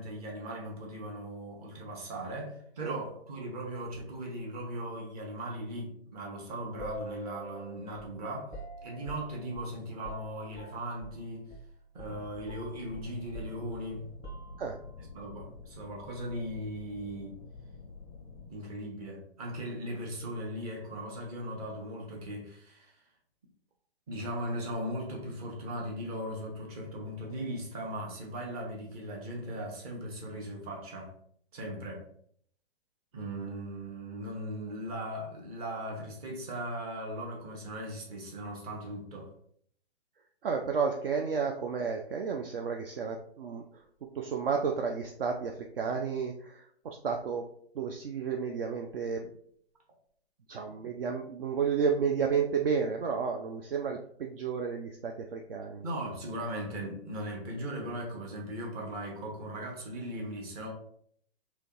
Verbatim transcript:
gli animali non potevano oltrepassare, però tu eri proprio, cioè tu vedevi proprio gli animali lì, ma allo stato brado nella natura, e di notte tipo sentivamo gli elefanti, eh, i, leo- i ruggiti dei leoni, Eh, è stato, è stato qualcosa di di incredibile. Anche le persone lì, ecco, una cosa che ho notato molto è che diciamo che noi siamo molto più fortunati di loro sotto un certo punto di vista, ma se vai là vedi che la gente ha sempre il sorriso in faccia, sempre. Mm, non- la, la tristezza loro è come se non esistesse, nonostante tutto. vabbè, però il Kenya, com'è? Il Kenya mi sembra che sia una- un- tutto sommato tra gli stati africani uno stato dove si vive mediamente, diciamo, media- non voglio dire mediamente bene, però non mi sembra il peggiore degli stati africani. No, sicuramente non è il peggiore, però ecco, per esempio, io parlai co- con un ragazzo di lì e mi disse, no?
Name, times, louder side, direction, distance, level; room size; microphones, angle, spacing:
voice 1, 0.0-11.5 11.9-14.0 15.0-17.4 18.5-23.0 24.1-31.1 31.5-32.0 33.1-39.3 55.8-60.7, right 1 dB, 35° right, 1.2 m, -38 dB
sound 1, 6.8-11.2 11.5-11.7 12.0-15.0, right 1 dB, 15° right, 0.9 m, -46 dB
sound 2, 12.1-18.5, left 4 dB, 15° left, 0.5 m, -49 dB
voice 2, 40.4-43.6 44.0-47.5 47.7-49.3 50.5-55.9, right 6 dB, 60° right, 0.5 m, -32 dB
3.3 x 2.9 x 3.8 m
figure-of-eight pair, 130°, 32 cm